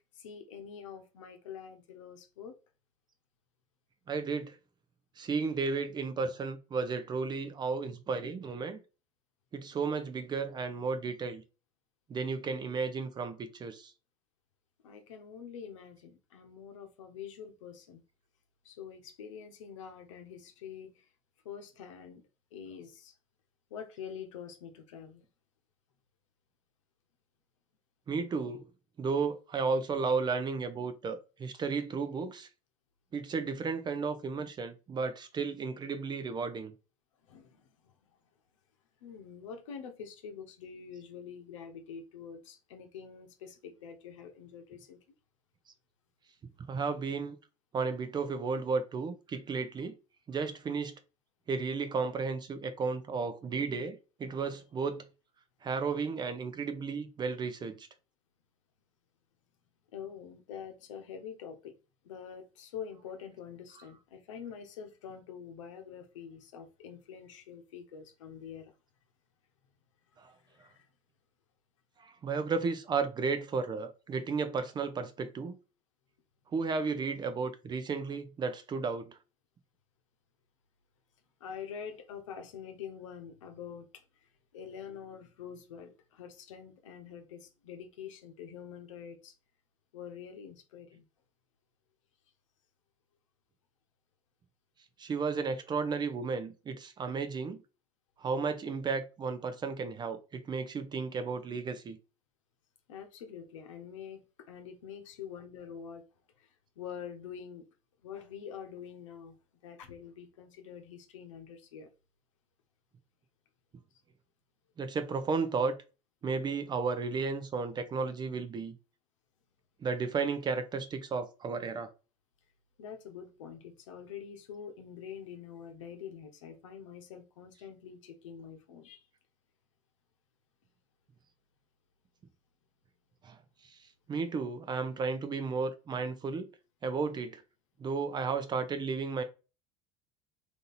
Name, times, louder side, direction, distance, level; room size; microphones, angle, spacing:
voice 1, 0.1-2.5 14.8-18.0 18.6-21.1 21.4-22.2 22.5-23.1 23.7-25.3 37.2-38.1 39.0-45.0 59.9-61.7 62.0-68.7 70.2-70.9 81.4-89.4 89.9-91.1 102.9-106.1 106.4-107.6 108.0-109.4 109.6-111.9 122.8-129.0, left 7 dB, 65° left, 0.9 m, -46 dB
voice 2, 4.1-4.6 5.2-8.8 9.5-11.4 12.1-13.9 28.1-28.6 29.0-32.5 33.1-36.7 46.7-47.4 47.7-49.9 50.3-50.9 51.5-55.1 55.6-57.9 70.2-70.3 72.0-75.6 76.5-79.2 95.0-97.6 98.2-102.0 114.8-115.7 116.2-118.7 119.8-121.9 133.2-133.4 134.1-136.5 136.8-137.4 137.8-139.2, right 4 dB, 25° right, 0.6 m, -33 dB
3.8 x 2.7 x 4.0 m
figure-of-eight pair, 70°, 17 cm